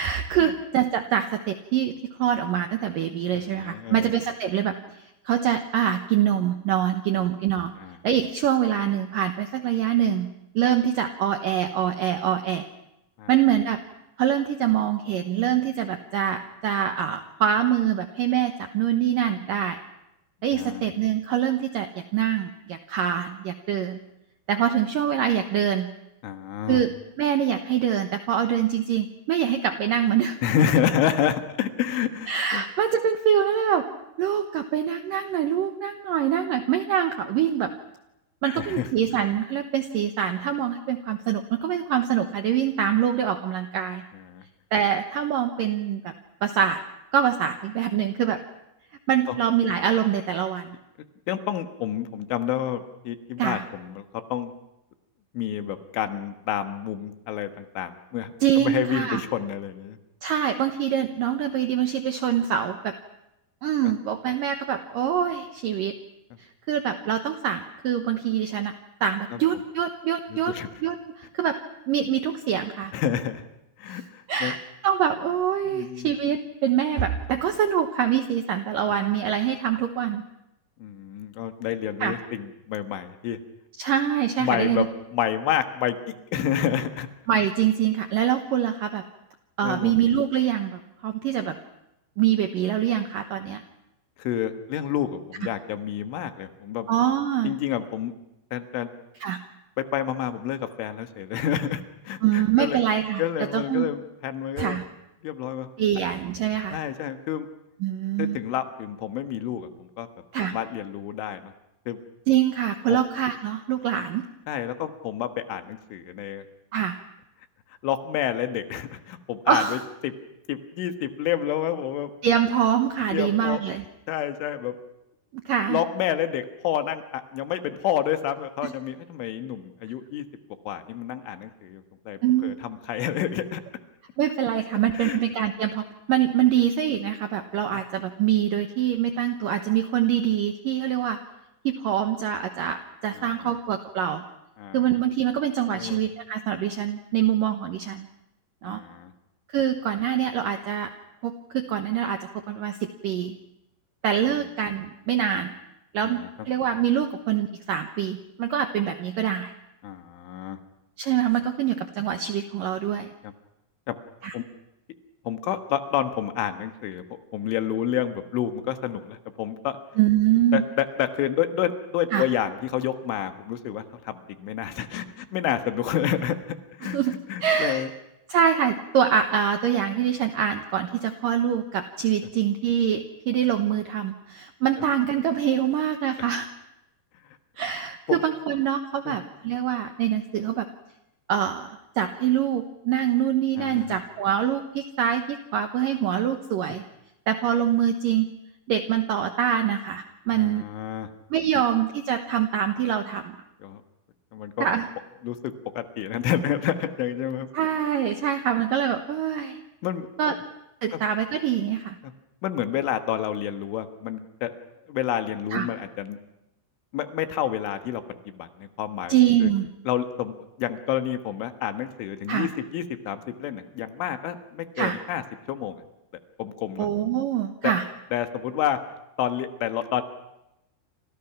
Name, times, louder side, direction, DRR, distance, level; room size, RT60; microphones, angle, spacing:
voice 1, 0.0-7.7 8.0-12.7 13.3-13.8 14.2-19.8 20.4-24.0 24.5-25.9 26.7-30.4 32.3-33.9 34.2-37.7 38.4-44.0 44.7-46.1 46.4-46.8 47.1-48.4 49.1-50.8 53.4-53.6 58.4-59.2 60.2-62.9 63.6-65.9 66.7-68.7 69.0-70.5 70.8-71.6 71.9-72.9 73.9-74.6 74.8-80.2 82.0-82.1 83.8-84.9 87.3-89.0 89.6-91.6 92.2-93.6 96.9-97.6 99.2-99.4 102.2-103.2 103.5-103.9 104.6-104.8 105.8-106.8 107.8-108.4 110.3-110.6 112.3-114.3 116.7-117.0 119.5-119.8 122.2-123.8 125.3-125.8 128.6-128.7 132.2-132.6 134.2-141.2 141.6-144.2 144.7-148.1 148.6-148.8 149.5-150.9 151.2-153.4 154.0-155.5 155.9-159.5 161.0-163.1 164.2-164.4 170.0-170.6 172.1-172.3 176.8-177.8 178.3-186.5 187.6-190.7 191.3-196.8 197.3-198.3 198.7-200.7 201.3-203.4 204.6-204.9 207.5-209.6 210.2-210.4 210.8-212.0 215.5-215.7 219.1-219.7 222.3-222.5 224.8-225.0 226.8-227.8, right 10 dB, 80° right, 8 dB, 2.0 m, -24 dB
voice 2, 3.3-4.1 7.8-8.0 13.2-13.3 20.5-20.8 26.2-26.8 30.4-32.6 38.5-38.9 44.1-44.4 49.3-49.4 51.3-54.1 54.3-54.5 55.3-60.0 63.8-63.9 69.3-69.4 70.3-70.7 72.9-73.4 73.8-74.5 75.7-76.1 80.8-83.4 84.4-86.0 86.3-87.1 89.6-89.9 93.5-93.6 94.2-96.9 97.4-98.1 98.5-98.9 99.8-102.8 103.2-104.8 105.2-105.9 106.7-107.5 108.2-110.1 110.4-111.5 111.9-112.0 112.9-113.0 114.5-116.4 117.8-120.1 120.5-122.1 123.1-123.6 124.1-124.7 125.7-130.3 130.7-133.6 134.9-135.2 137.7-137.8 143.1-143.6 144.6-145.0 145.7-146.0 148.6-149.1 154.3-154.4 156.0-156.3 159.8-160.6 163.2-163.3 163.9-164.0 164.3-164.4 165.3-167.0 167.3-169.8 170.5-176.4 176.7-177.0 177.3-177.9 186.2-186.3 188.1-188.2 189.1-189.2 193.6-194.0 200.3-201.1 203.6-203.8 204.3-204.7 205.2-207.5 209.8-210.1 210.9-211.0 212.0-212.1 212.4-214.5 214.8-216.2 216.9-219.1 219.4-219.5 219.9-225.2 225.5-225.8 226.4-226.9 227.6-227.7 228.1-228.8 229.2-230.0, left 10 dB, 80° left, 9 dB, 3.9 m, -29 dB
29.5 x 26.5 x 5.9 m, 0.88 s
omnidirectional pair, 5.6 m